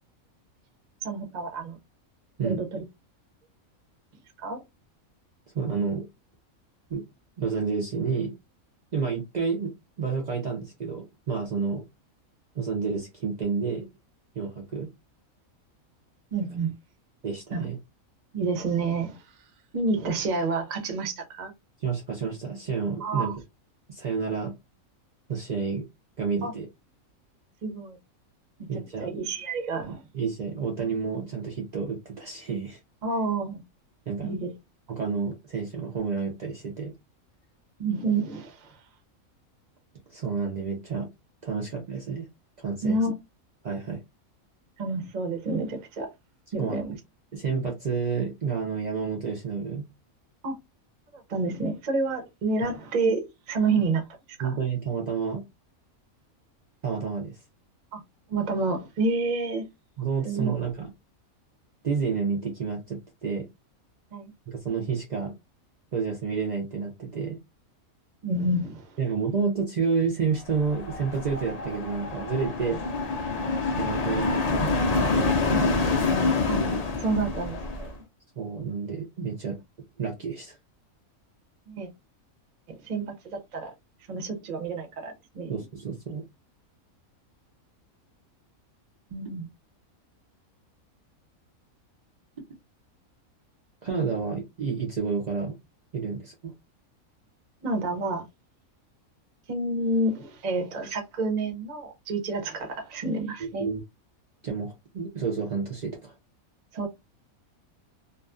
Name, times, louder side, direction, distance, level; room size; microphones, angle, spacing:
voice 1, 1.0-1.8 2.4-2.8 4.4-4.6 16.3-16.7 17.5-17.7 18.3-19.2 19.7-21.5 23.0-23.4 26.4-26.5 27.6-28.0 29.0-30.0 33.0-33.6 34.2-34.5 37.8-38.8 42.8-43.1 44.8-46.1 46.5-46.9 50.4-50.6 51.1-54.0 54.4-54.6 57.9-58.0 58.3-59.7 60.2-60.6 64.1-64.3 68.2-68.9 75.5-75.7 76.5-76.6 77.0-77.9 81.7-81.9 82.8-83.7 84.1-85.5 89.1-89.5 97.6-98.2 99.5-103.7 106.7-106.9, right 3 dB, 45° right, 0.6 m, -29 dB
voice 2, 5.5-6.1 6.9-7.0 7.4-8.3 8.9-11.8 12.5-13.9 14.4-14.9 17.2-17.8 21.8-23.4 23.9-24.5 25.3-25.8 26.2-26.7 28.7-29.1 29.8-32.8 34.1-34.3 34.9-36.9 40.1-41.1 41.4-42.2 42.6-43.0 43.6-44.0 46.6-46.8 47.3-49.8 52.6-52.7 54.4-55.4 56.8-57.4 60.0-60.9 61.8-63.5 64.5-65.4 65.9-67.4 69.0-72.8 73.8-74.8 75.1-75.6 78.4-79.6 80.0-80.6 85.5-86.2 93.8-95.6 95.9-96.5 103.4-103.8 104.4-106.1, right 5 dB, 90° right, 0.3 m, -30 dB
sound 1, 70.5-77.9, left 3 dB, 85° left, 0.3 m, -26 dB
2.4 x 2.4 x 2.3 m
omnidirectional pair, 1.5 m